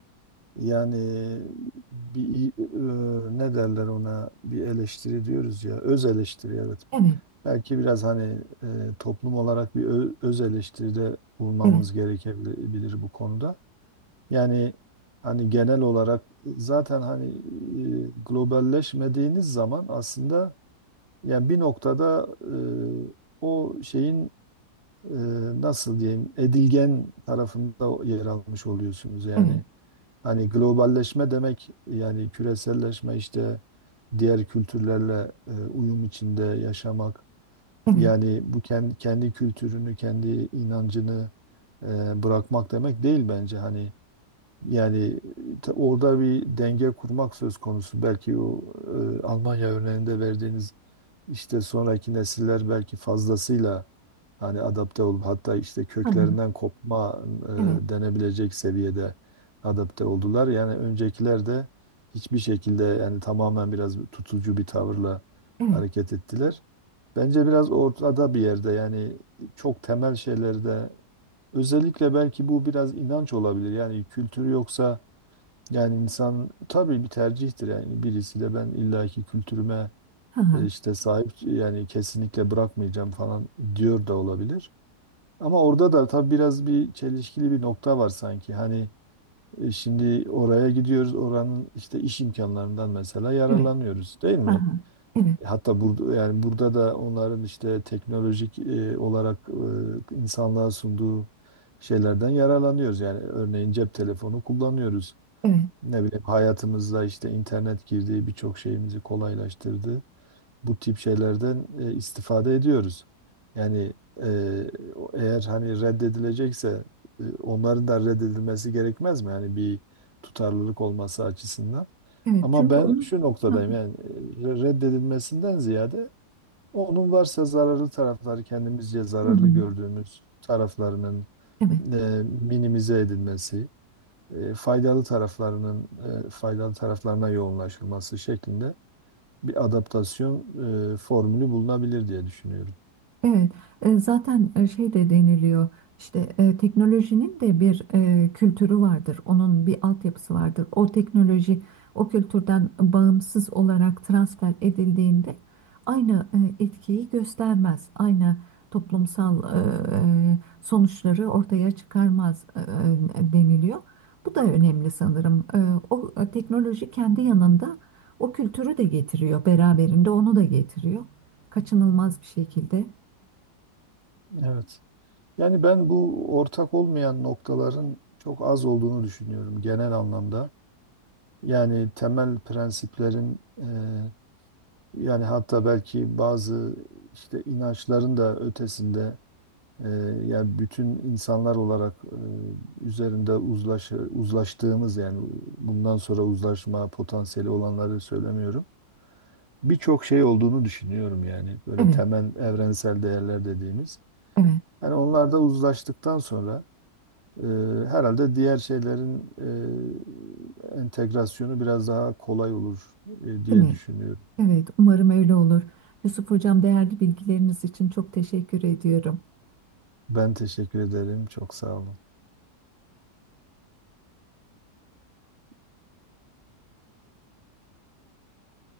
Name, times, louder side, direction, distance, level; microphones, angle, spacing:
voice 1, 0.6-6.8 7.4-13.6 14.3-14.7 15.2-20.5 21.2-23.1 23.4-24.3 25.0-29.6 30.2-31.6 31.9-33.6 34.1-37.1 37.9-41.3 41.8-43.9 44.6-50.7 51.3-53.8 54.4-59.1 59.6-61.7 62.1-65.2 65.7-66.6 67.2-71.0 71.5-75.0 75.7-79.9 80.5-84.7 85.4-88.9 89.5-94.6 95.4-101.3 101.8-105.1 105.8-110.0 110.6-113.0 113.5-116.8 117.2-119.8 120.2-121.9 122.4-126.1 126.7-130.0 130.5-131.3 131.8-133.7 134.3-138.7 139.4-142.7 174.3-174.8 175.4-178.0 178.2-180.5 181.4-184.1 184.9-186.8 187.1-189.2 189.8-198.6 199.6-204.0 204.8-206.6 207.4-212.8 213.1-214.1 220.1-222.0, right 4 dB, 35° right, 2.8 m, -25 dB
voice 2, 56.0-56.4 57.6-57.8 65.6-65.8 80.3-80.7 93.5-93.7 94.5-94.8 95.2-95.4 105.4-105.7 122.3-123.0 123.5-123.6 129.2-129.7 131.6-131.8 143.2-145.7 146.0-155.4 155.9-163.8 164.3-167.8 168.2-171.1 171.5-172.9 201.8-202.0 204.4-204.6 213.5-213.8 214.4-215.7 216.0-219.2, right 9 dB, 65° right, 1.7 m, -21 dB
omnidirectional pair, 1.8 m